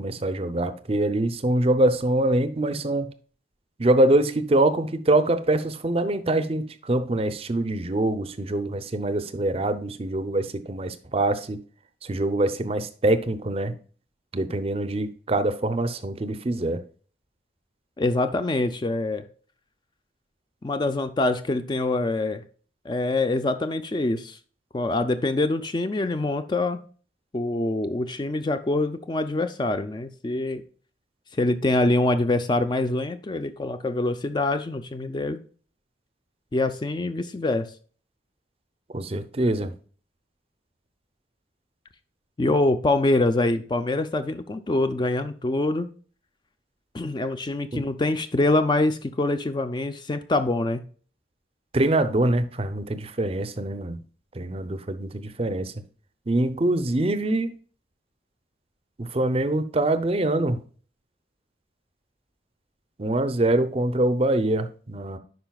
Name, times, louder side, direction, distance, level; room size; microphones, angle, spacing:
voice 1, 0.0-3.1 3.8-11.6 12.1-13.7 14.3-16.8 38.9-39.7 47.7-47.8 51.7-54.0 54.4-55.7 56.3-57.5 59.0-60.6 63.0-65.2, right 1 dB, 30° right, 0.5 m, -24 dB
voice 2, 18.0-19.3 20.6-22.4 22.9-24.4 24.7-26.8 27.3-30.6 31.4-35.4 36.5-37.7 42.4-45.9 46.9-50.8, left 2 dB, 25° left, 0.4 m, -25 dB
10.5 x 4.9 x 2.3 m
head